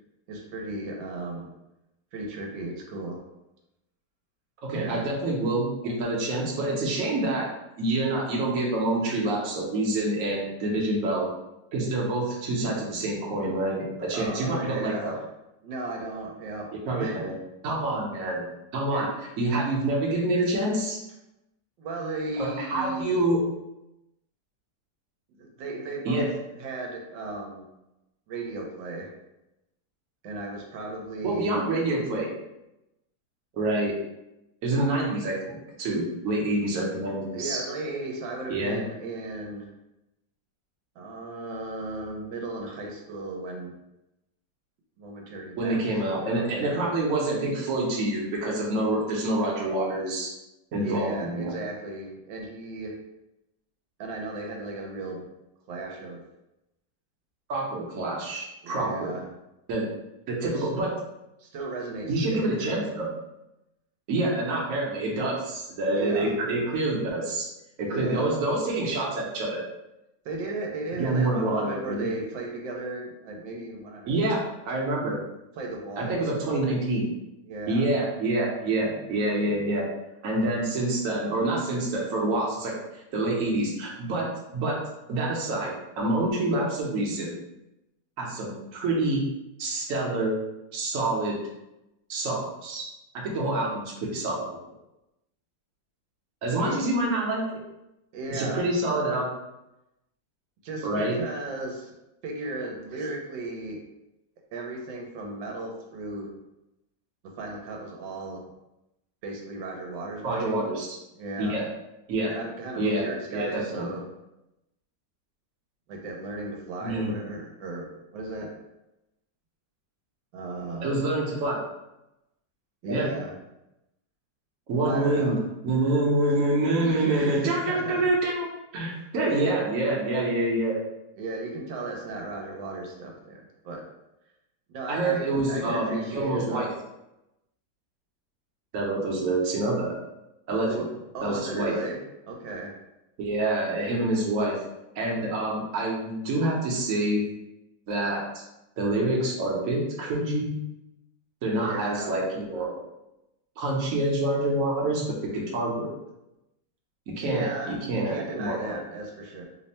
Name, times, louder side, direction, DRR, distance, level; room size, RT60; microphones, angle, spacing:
voice 1, 0.3-1.5 2.1-3.2 4.7-5.0 14.1-15.2 15.6-16.7 17.0-17.3 18.9-19.1 21.8-23.2 25.4-26.2 26.5-27.6 28.3-29.1 30.2-31.6 37.3-39.7 41.0-43.7 45.0-45.8 46.1-46.8 50.8-52.9 54.0-55.3 55.7-56.2 58.6-59.2 60.4-60.7 61.4-62.9 65.9-66.3 67.9-68.3 70.2-74.5 75.6-76.4 77.5-77.9 96.6-96.8 98.1-98.6 100.6-101.9 102.2-103.8 104.5-106.3 107.4-108.4 109.2-110.6 111.2-111.5 112.3-114.0 115.9-117.9 118.1-118.5 120.3-120.9 122.8-123.3 124.8-125.4 126.8-128.1 129.3-129.5 131.2-133.8 134.7-136.6 140.5-140.8 141.1-142.0 142.3-142.7 151.5-152.1 157.2-159.5, right 2 dB, 85° right, 0 dB, 1.4 m, -35 dB
voice 2, 4.6-7.5 7.8-11.3 11.7-15.1 16.9-17.3 17.6-18.4 18.7-19.1 19.4-21.0 22.4-23.4 26.0-26.3 31.2-32.3 33.5-34.0 34.6-37.7 38.5-38.8 45.6-50.3 50.7-51.5 57.5-59.1 59.7-59.9 60.3-60.9 62.1-63.1 64.1-67.5 67.8-69.6 71.0-72.1 74.1-74.4 74.6-75.2 76.0-77.1 77.7-79.9 80.2-84.3 84.5-84.8 85.1-87.3 88.2-89.3 89.6-90.4 90.7-91.4 92.1-92.9 93.1-94.4 96.4-97.5 98.3-99.3 100.8-101.2 110.2-111.0 111.4-111.6 112.1-112.3 112.8-113.1 113.3-113.9 116.8-117.2 120.8-121.6 122.9-123.1 124.7-130.8 134.9-136.7 138.7-139.9 140.5-140.8 141.2-141.7 143.2-144.6 144.9-147.3 147.9-148.2 148.8-150.5 151.4-152.8 153.6-155.9 157.1-158.8, right 2 dB, 55° right, -3 dB, 1.1 m, -27 dB
3.3 x 2.1 x 4.1 m, 0.91 s
omnidirectional pair, 2.0 m